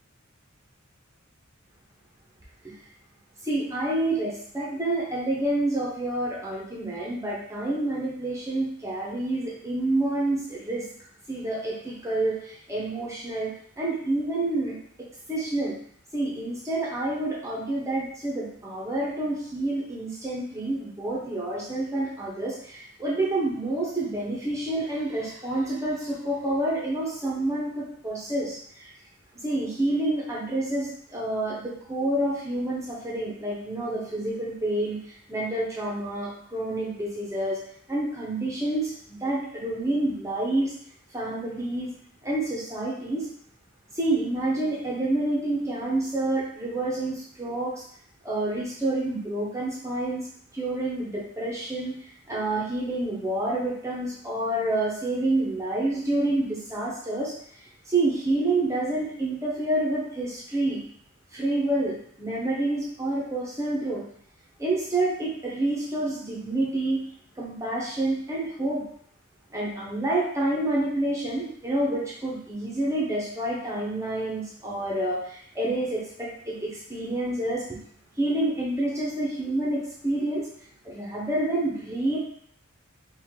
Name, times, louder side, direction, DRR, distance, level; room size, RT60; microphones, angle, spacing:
voice 1, 3.4-10.8 11.3-14.8 15.3-15.7 16.1-28.9 29.4-35.0 35.3-37.6 37.9-40.7 41.1-41.9 42.2-43.3 43.9-47.8 48.2-50.3 50.5-51.9 52.3-57.3 57.9-60.8 61.3-64.0 64.6-67.0 67.4-68.8 69.5-77.6 78.2-80.5 80.8-82.2, right 2 dB, 15° right, -5 dB, 0.8 m, -28 dB
4.5 x 2.5 x 3.7 m, 0.62 s
head